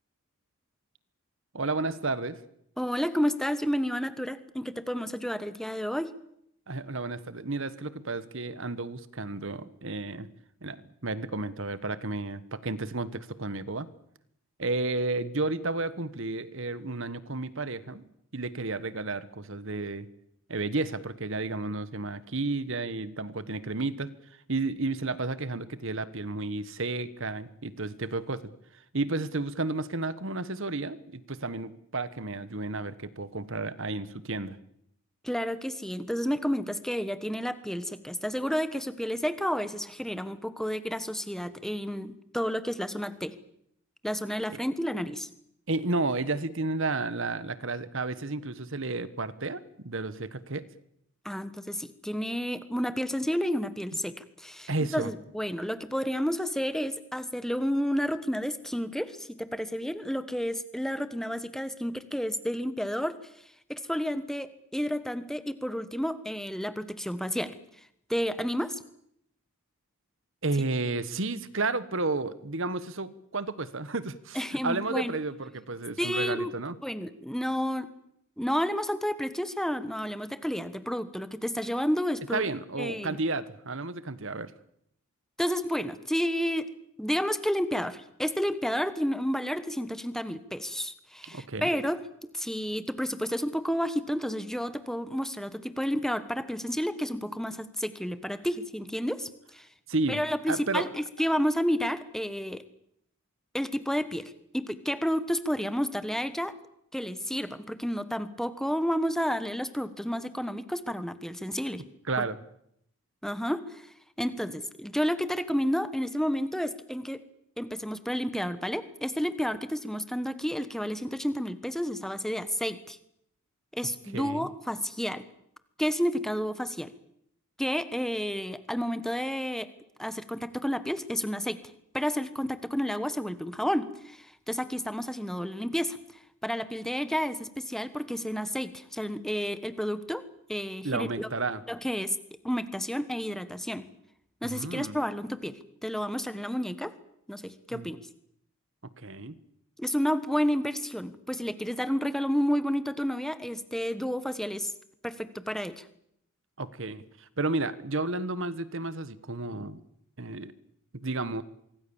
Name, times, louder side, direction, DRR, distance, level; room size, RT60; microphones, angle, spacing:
voice 1, 1.5-2.4 6.7-10.3 10.6-13.9 14.6-18.0 18.3-20.1 20.5-24.1 24.5-28.5 28.9-34.6 44.5-44.6 45.7-50.6 54.7-55.1 70.4-76.8 82.3-84.5 91.3-91.7 99.9-100.2 100.5-100.9 112.1-112.4 124.1-124.5 140.8-141.6 144.4-145.0 147.7-147.9 149.0-149.3 156.6-159.8 160.2-160.5 160.9-161.4, right 3 dB, 60° right, 16 dB, 1.4 m, -32 dB
voice 2, 2.8-6.1 35.2-43.3 44.0-45.3 51.2-63.2 63.7-67.5 68.1-68.8 74.3-75.1 76.0-76.5 76.8-77.9 78.4-82.4 82.8-83.2 85.4-86.7 87.0-99.7 100.1-102.6 103.5-106.5 106.9-111.8 113.2-113.9 114.2-117.2 117.6-123.0 123.7-125.2 125.8-126.9 127.6-129.7 130.0-131.6 131.9-136.0 136.4-140.2 140.5-141.3 141.7-142.2 142.4-143.9 144.4-146.9 147.3-148.0 149.8-154.7 155.0-155.8, equal, ahead, 12 dB, 1.3 m, -31 dB
25.0 x 23.5 x 7.2 m, 0.72 s
head